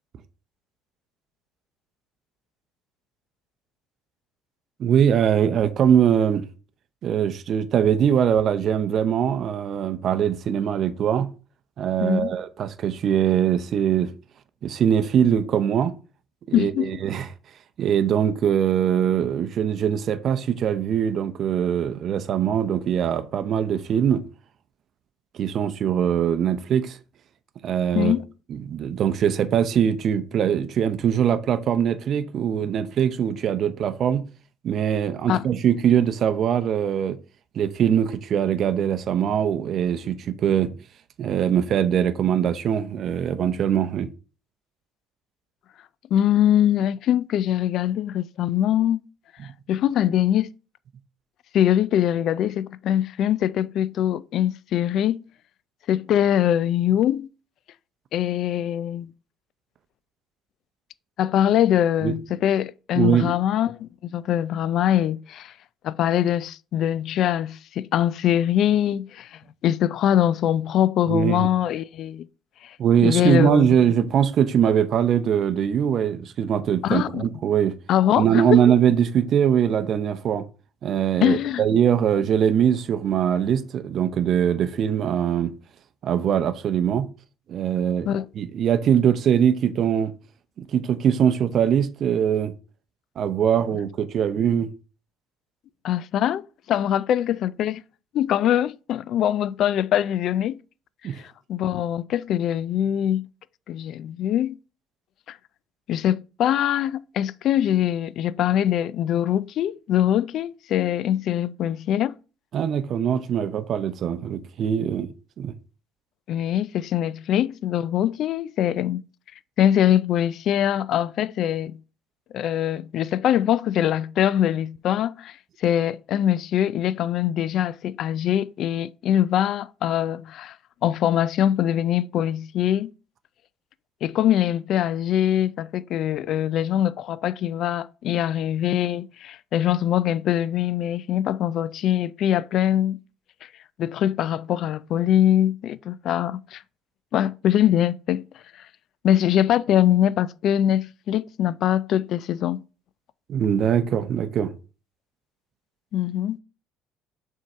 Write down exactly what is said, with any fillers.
Oui, euh, euh, comme euh, euh, je te- je t'avais dit, voilà, voilà, j'aime vraiment euh, parler de cinéma avec toi euh, Mhm. parce que tu es c'est- cinéphile comme moi. Et, et donc, euh, je, ne je ne sais pas si tu as vu donc, euh, récemment, donc, il y a pas mal de films qui sont sur euh, Netflix. Euh, Oui. donc, je ne sais pas si tu, pla- tu aimes toujours la plateforme Netflix ou Netflix ou tu as d'autres plateformes, mais en tout cas, Ah, je suis curieux de savoir euh, les films que tu as regardés récemment ou, et si tu peux euh, me faire des recommandations euh, éventuellement. Oui. hum, un film que j'ai regardé récemment, je pense que la dernière série que j'ai regardée, c'était pas un film, c'était plutôt une série. C'était euh, You et ça parlait de, Oui. c'était un Oui. drama, une sorte de drama et ça parlait de d'un tueur en sé- en série. Il se croit dans son propre Oui. roman et Oui, il est excuse-moi, le... je, je pense que tu m'avais parlé de, de You, ouais, excuse-moi de Ah, t'interrompre, oui. On avant? en, on en avait discuté, oui, la dernière fois. Euh, d'ailleurs, euh, je l'ai mise sur ma liste donc de, de films à, à voir absolument. Euh, y y a-t-il d'autres séries qui t'ont, qui, te- qui sont sur ta liste euh, à voir ou que tu as vues? Ah ça, ça me rappelle que ça fait quand même un bon bout de temps que j'ai pas visionné. Bon, qu'est-ce que j'ai vu? Qu'est-ce que j'ai vu? Je sais pas, est-ce que j'ai j'ai parlé de, de Rookie? The Rookie, c'est une série policière. Ah, d'accord, non, tu m'avais pas parlé de ça. Ok, euh, Oui, c'est sur Netflix. The Rookie, c'est c'est une série policière. En fait, c'est euh, je sais pas, je pense que c'est l'acteur de l'histoire. C'est un monsieur, il est quand même déjà assez âgé et il va euh, en formation pour devenir policier. Et comme il est un peu âgé, ça fait que euh, les gens ne croient pas qu'il va y arriver. Les gens se moquent un peu de lui, mais il finit par s'en sortir. Et puis, il y a plein de trucs par rapport à la police et tout ça. Ouais, j'aime bien. C'est- Mais j'ai pas terminé parce que Netflix n'a pas toutes les saisons. d'accord, d'accord. Mhm.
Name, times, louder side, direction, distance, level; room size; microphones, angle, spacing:
voice 1, 4.8-6.5 7.0-11.3 11.8-14.1 14.6-15.9 16.5-17.3 17.8-24.2 25.4-27.0 27.6-28.2 28.5-34.2 34.6-37.2 37.5-40.7 41.2-44.1 62.0-62.2 62.9-63.3 71.1-71.5 72.8-77.7 78.2-80.4 80.8-85.5 86.0-87.1 87.5-90.1 90.6-92.5 93.2-94.7 101.0-101.2 112.5-115.1 115.4-115.5 153.3-154.5, right 8 dB, 55° right, 0.6 m, -22 dB
voice 2, 12.0-12.3 16.5-17.0 27.9-28.3 35.3-35.4 46.1-49.0 49.7-50.5 51.5-55.3 55.9-57.3 58.1-59.1 61.2-65.5 65.8-72.3 72.6-72.8 73.0-73.8 76.8-77.3 77.9-78.6 81.2-81.6 88.1-88.2 95.8-97.8 98.1-100.6 101.5-103.2 103.7-104.6 105.3-105.4 105.9-112.2 116.3-119.0 119.6-121.8 122.3-130.6 130.8-132.9 134.0-143.0 143.8-146.6 147.1-148.3 149.0-152.6 155.9-156.4, left 11 dB, 60° left, 0.3 m, -23 dB
6.3 x 3.7 x 4.2 m
supercardioid pair, 95°, 0 cm